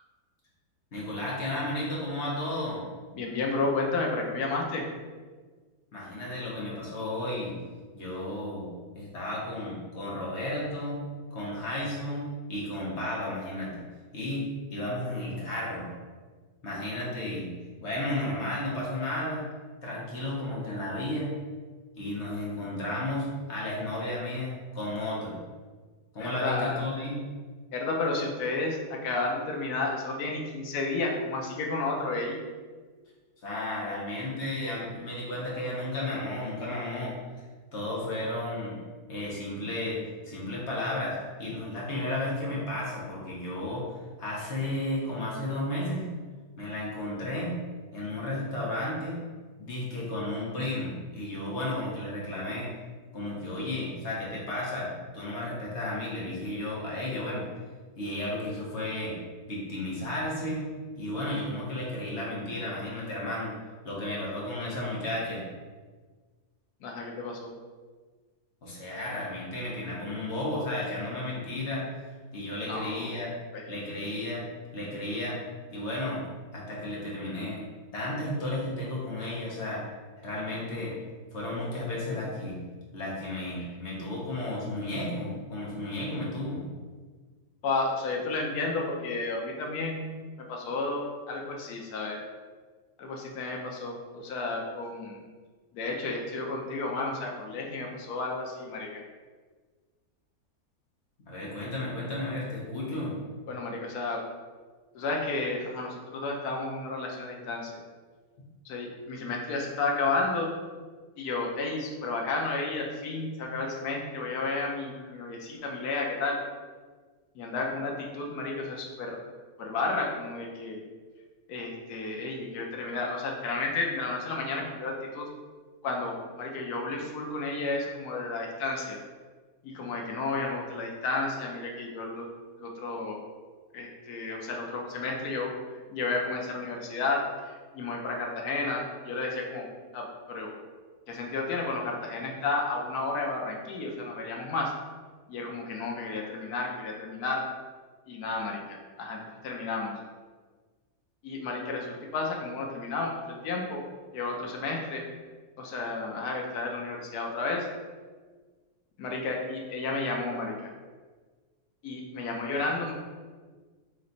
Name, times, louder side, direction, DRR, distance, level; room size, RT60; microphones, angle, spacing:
voice 1, 0.9-2.8 5.9-7.5 7.9-8.7 8.9-11.0 11.3-13.7 14.1-15.9 16.6-17.5 17.8-19.4 19.8-21.3 22.0-25.4 26.1-27.2 33.4-37.2 37.7-38.8 39.1-46.1 46.6-47.5 47.9-49.2 49.6-52.7 53.1-57.5 58.0-59.1 59.5-60.7 60.9-63.5 63.8-65.4 68.6-71.9 72.3-73.3 73.7-74.4 74.7-75.4 75.7-76.2 76.5-77.6 77.9-79.8 80.2-80.9 81.3-82.6 82.9-86.6 101.2-103.2, left 1 dB, 50° left, -5 dB, 1.2 m, -33 dB
voice 2, 3.1-4.8 26.2-26.8 27.7-32.4 66.8-67.5 72.6-73.1 73.5-73.6 87.6-90.2 90.5-92.2 93.0-95.2 95.7-99.0 103.5-104.2 104.9-107.7 108.6-110.5 111.2-116.4 117.3-119.2 119.6-120.8 121.5-125.3 125.8-129.0 129.6-132.3 132.6-133.2 133.7-135.5 135.9-140.5 141.1-144.7 145.3-147.5 148.1-149.9 151.2-153.8 154.1-155.0 155.6-157.7 159.0-160.7 161.8-162.9, left 3 dB, 80° left, 0 dB, 1.2 m, -32 dB
3.3 x 3.1 x 3.8 m, 1.4 s
omnidirectional pair, 1.6 m